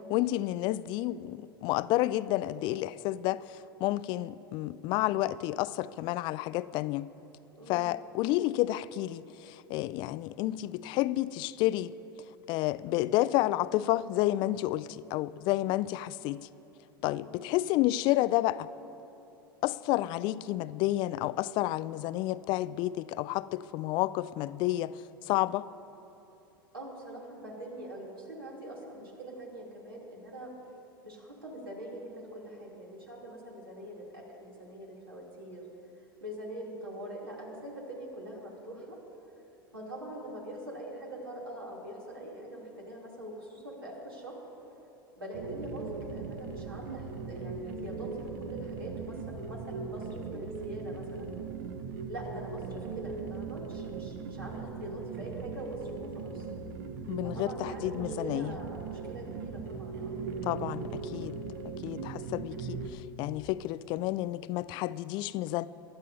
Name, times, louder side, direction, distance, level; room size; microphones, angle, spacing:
voice 1, 0.1-3.4 3.8-7.1 7.7-11.9 12.5-16.4 17.0-18.7 19.6-24.9 25.3-25.7 57.1-58.5 60.4-61.4 61.6-65.7, left 16 dB, 40° left, 0.3 m, -30 dB
voice 2, 7.5-7.9 17.1-17.4 26.7-30.5 31.0-35.6 36.2-39.0 39.7-44.4 45.2-51.3 52.1-56.5 57.2-60.2, right 1 dB, 80° right, 3.0 m, -43 dB
Granular Synthesis Crazy Sound, 45.3-62.9, right 5 dB, 55° right, 1.0 m, -39 dB
24.0 x 11.5 x 2.8 m
figure-of-eight pair, 85°, 12 cm